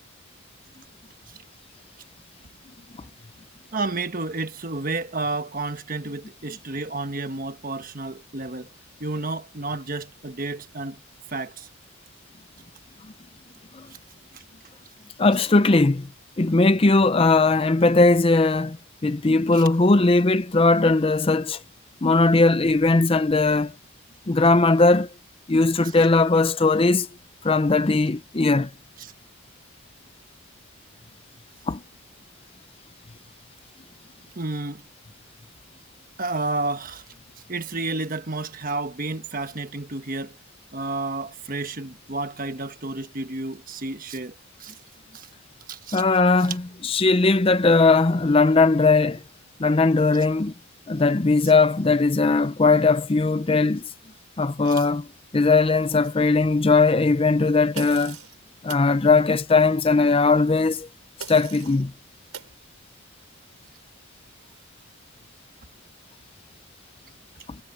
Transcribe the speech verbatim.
Uh, me too. It's way uh, constant with history on a more personal level. You know, not just dates and facts. Absolutely. It make you uh, empathize uh, with people who live it throughout and uh, such monodial events and uh, grandmother used to tell our stories from that e- year. Mm, uh, it's really that must have been fascinating to hear. Uh, fresh. What kind of stories did you see share? Uh, she lived at uh, London, dri- London during that visa. That is uh, quite a few tales of uh, resilience, of failing joy, even to that uh, uh, darkest times, and I always stuck with me.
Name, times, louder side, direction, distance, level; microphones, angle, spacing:
voice 1, 3.7-8.7 9.0-11.0 11.3-11.7 14.3-14.4 19.5-19.6 29.0-29.1 34.3-34.8 36.2-37.0 37.5-40.4 40.7-44.3 44.6-44.8 45.1-45.3 45.7-46.0 54.6-54.8, right 3 dB, 40° right, 1.3 m, -31 dB
voice 2, 15.2-16.1 16.4-18.8 19.0-21.6 22.0-23.7 24.3-25.1 25.5-27.1 27.4-28.7 31.7-31.8 45.9-49.2 49.6-50.5 50.9-53.8 54.4-55.1 55.3-58.2 58.6-60.9 61.3-61.9, left 3 dB, 25° left, 0.5 m, -19 dB
sound 1, 57.7-58.3 58.7-58.9 61.2-61.8 62.3-62.5, right 9 dB, 85° right, 4.2 m, -39 dB
head